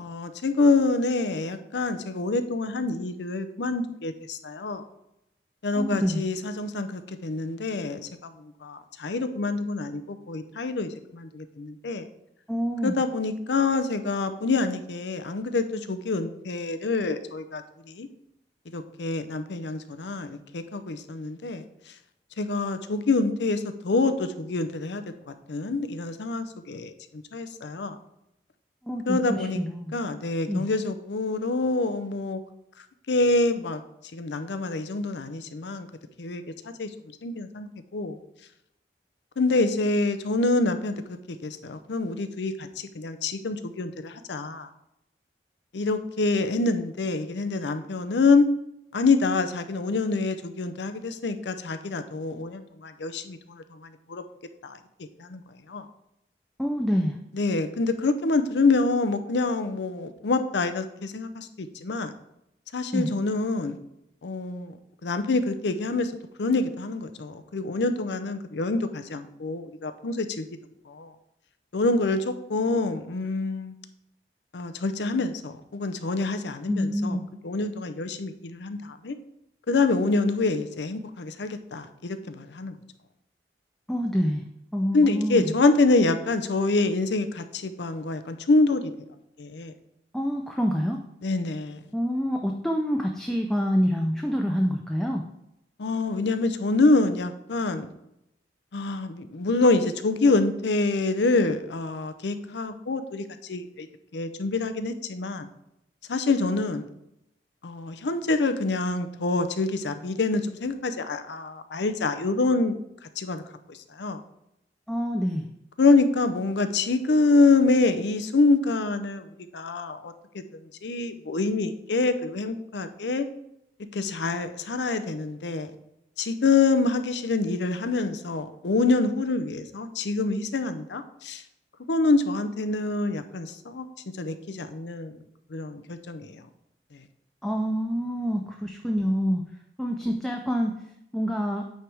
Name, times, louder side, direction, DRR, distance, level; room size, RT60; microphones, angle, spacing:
voice 1, 0.0-4.8 5.6-8.1 8.4-12.1 12.8-18.1 18.7-21.6 22.4-26.9 27.3-28.0 29.1-29.6 29.9-32.4 33.1-33.8 34.1-35.9 36.2-36.9 37.2-38.2 39.4-44.7 45.7-48.5 48.9-54.2 54.6-54.8 55.2-55.4 55.7-55.9 57.3-62.1 62.7-63.7 64.2-64.7 65.0-66.1 66.4-70.5 70.9-71.1 71.7-73.7 74.5-77.2 77.4-79.1 79.7-82.8 84.9-88.9 89.4-89.7 91.2-91.8 95.8-97.9 98.7-103.9 104.1-105.5 106.1-106.8 107.6-112.8 113.2-113.4 113.7-114.2 115.8-119.3 119.5-120.1 120.8-123.3 123.9-125.7 126.2-131.4 131.9-133.9 134.2-135.1 135.5-136.4, left 3 dB, 80° left, 9 dB, 0.6 m, -26 dB
voice 2, 5.8-6.2 12.5-13.0 28.9-29.9 30.5-30.7 56.6-57.1 62.9-63.1 76.7-77.2 83.9-84.4 84.7-85.5 90.1-91.0 91.9-95.2 114.9-115.5 137.4-139.4 139.8-140.8 141.1-141.7, equal, ahead, 2 dB, 0.4 m, -26 dB
8.8 x 3.4 x 4.7 m, 0.83 s
head